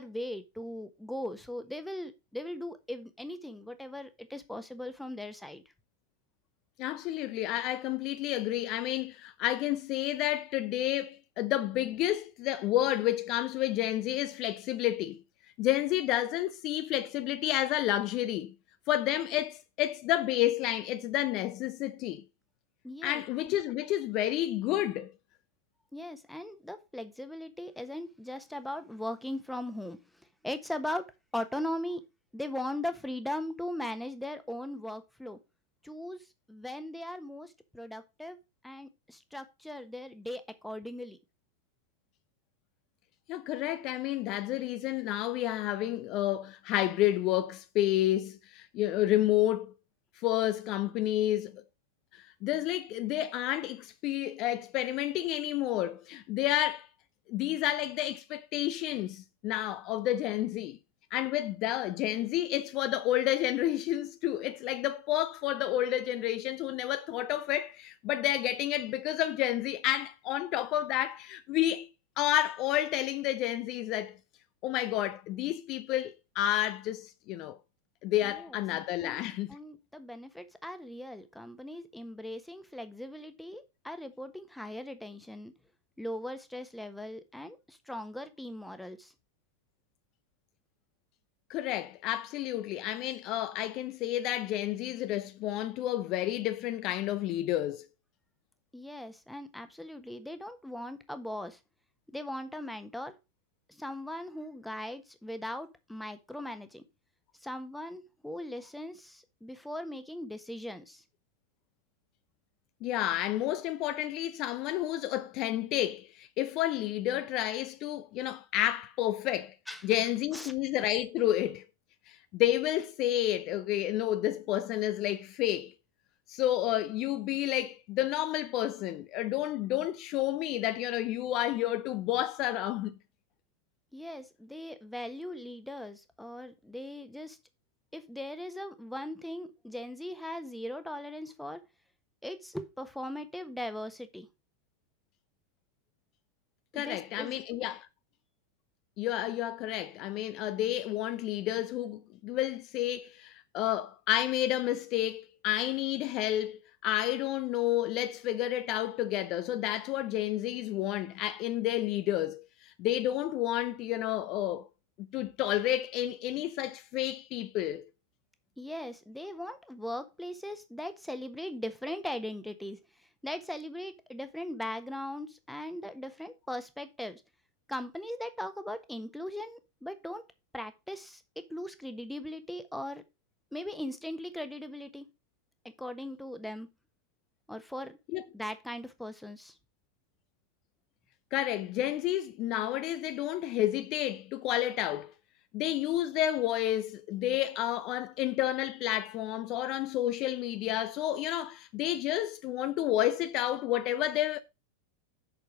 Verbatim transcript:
way to go, so they will they will do ev- anything, whatever it is possible from their side. Absolutely. I, I completely agree. I mean, I can say that today, uh, the biggest the word which comes with Gen Z is flexibility. Gen Z doesn't see flexibility as a luxury. For them, it's it's the baseline, it's the necessity, Yes, and which and is which is very good. yes, and the flexibility isn't just about working from home. It's about autonomy. They want the freedom to manage their own workflow, choose when they are most productive, and structure their day accordingly. Yeah, correct. I mean, that's the reason now we are having a hybrid workspace, you know, remote first companies. There's like they aren't expe- experimenting anymore. They are These are like the expectations now of the Gen Z. And with the Gen Z, it's for the older generations too. It's like the perk for the older generations who never thought of it, but they're getting it because of Gen Z. And on top of that, we are all telling the Gen Zs that, oh my God, these people are just, you know, they are Yes, another and land. and the benefits are real. Companies embracing flexibility are reporting higher retention, lower stress level, and stronger team morals. Correct, absolutely. I mean, uh, I can say that Gen Zs respond to a very different kind of leaders. Yes, and absolutely. They don't want a boss. They want a mentor, someone who guides without micromanaging, someone who listens before making decisions. Yeah, and most importantly, someone who's authentic. If a leader tries to, you know, act perfect, Gen Z sees right through it. They will say it. Okay, no, this person is like fake. So uh, you be like the normal person. Uh, don't don't show me that you know you are here to boss around. Yes, they value leaders, or they just, if there is a one thing Gen Z has zero tolerance for, it's performative diversity. This Correct. I is mean, yeah, you are you are correct. I mean, uh, they want leaders who will say, uh, "I made a mistake. I need help. I don't know. Let's figure it out together." So that's what Gen Zs want uh, in their leaders. They don't want you know uh, to tolerate any, any such fake people. Yes, they want workplaces that celebrate different identities, that celebrate different backgrounds and different perspectives. Companies that talk about inclusion but don't practice it lose credibility, or maybe instantly credibility, according to them, or for that kind of persons. Correct. Gen Zs nowadays they don't hesitate to call it out. They use their voice. They are on internal platforms or on social media. So you know they just want to voice it out, whatever they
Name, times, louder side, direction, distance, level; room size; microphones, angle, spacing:
voice 1, 0.0-5.6 22.8-23.2 25.9-30.0 30.4-32.0 32.3-35.4 35.8-38.4 38.6-41.2 78.2-78.6 79.0-79.2 79.5-85.5 86.0-89.1 98.7-101.6 102.1-103.1 103.7-106.8 107.4-111.0 119.7-120.0 120.3-120.5 133.9-137.4 137.9-141.6 142.2-144.3 146.7-147.4 168.6-172.8 173.2-177.2 177.7-180.2 180.5-183.0 183.5-185.1 185.6-186.7 187.5-188.0 188.3-189.5, left 1 dB, 5° left, 1.2 m, -39 dB
voice 2, 6.8-15.2 15.6-18.5 18.9-22.2 23.0-25.1 43.3-49.7 50.2-51.6 52.1-56.9 57.3-60.8 61.1-71.9 72.2-74.2 74.6-77.6 78.0-79.6 91.5-97.9 112.8-119.5 119.8-121.6 122.1-125.7 126.3-132.9 146.7-147.9 149.0-164.7 165.1-167.8 188.1-188.2 191.3-195.1 195.5-204.4, left 13 dB, 40° left, 0.6 m, -30 dB
7.9 x 6.3 x 5.0 m
figure-of-eight pair, 90°, 0 cm